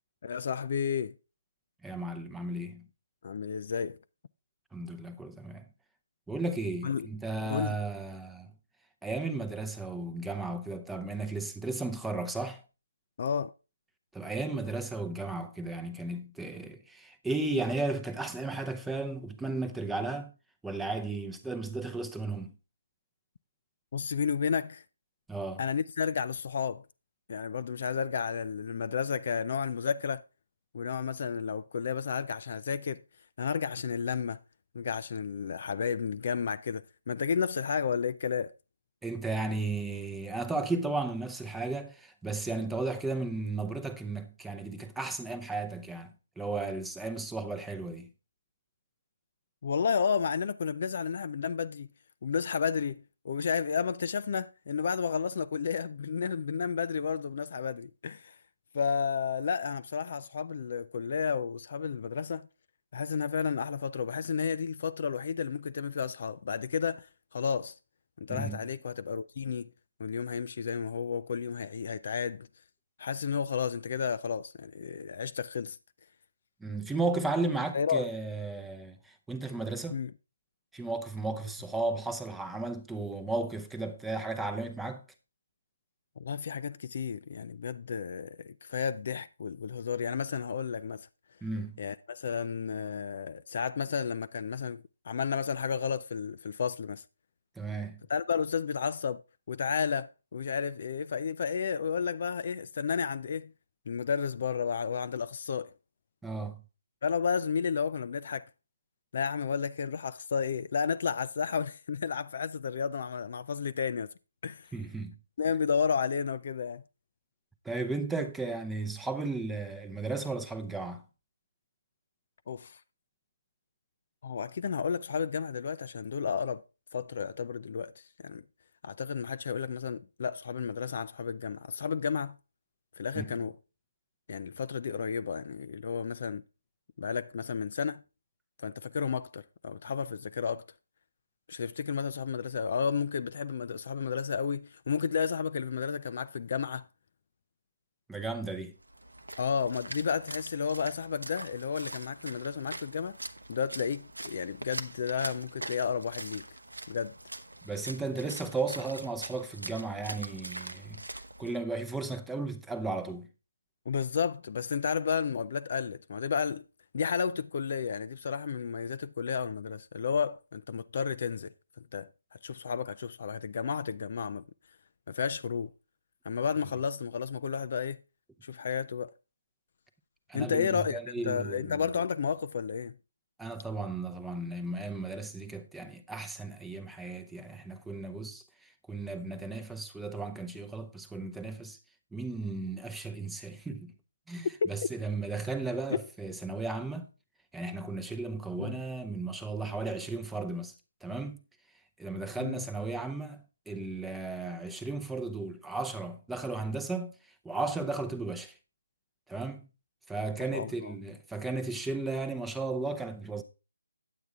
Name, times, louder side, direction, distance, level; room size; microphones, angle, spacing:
voice 1, 0.2-1.1 3.2-4.0 6.8-7.1 7.5-7.8 13.2-13.5 23.9-24.8 25.6-26.8 27.3-30.2 30.7-33.0 33.4-34.4 34.7-38.5 49.6-51.9 52.2-58.4 58.7-62.5 62.9-67.1 67.3-67.8 68.2-69.7 70.0-72.5 73.0-75.8 77.7-78.1 79.9-80.1 86.2-91.1 91.8-97.0 98.1-99.2 99.5-103.5 103.9-105.7 107.0-108.5 109.1-114.1 114.4-114.7 115.4-116.8 122.5-122.8 124.2-126.6 126.9-128.4 128.8-132.4 133.0-133.6 134.3-136.4 137.0-138.0 138.6-140.6 141.5-146.9 149.4-153.2 153.5-156.5 156.9-157.1 163.9-166.6 166.9-171.5 171.9-174.4 175.1-175.7 176.3-178.0 178.4-179.1 180.3-183.0 195.9-196.0 198.6-198.8 202.4-202.7 210.5-210.9, left 6 dB, 50° left, 0.4 m, -32 dB
voice 2, 1.8-2.9 4.7-5.6 6.3-8.5 9.0-12.6 14.1-20.3 20.6-22.5 25.3-25.6 39.0-48.1 68.3-68.6 76.6-80.0 80.7-85.0 91.4-91.8 97.6-98.0 106.2-106.6 114.7-115.2 117.6-121.0 133.1-133.3 148.1-148.7 157.6-161.0 161.4-163.3 180.3-181.8 183.4-191.8 192.1-193.9 194.3-197.1 197.5-200.7 201.0-201.4 202.0-207.2 207.4-208.5 209.3-209.7 210.1-213.4, right 3 dB, 5° right, 0.7 m, -35 dB
Splash splatter, 148.8-161.6, right 2 dB, 90° right, 0.9 m, -43 dB
9.3 x 8.0 x 3.6 m
figure-of-eight pair, 150°, 0 cm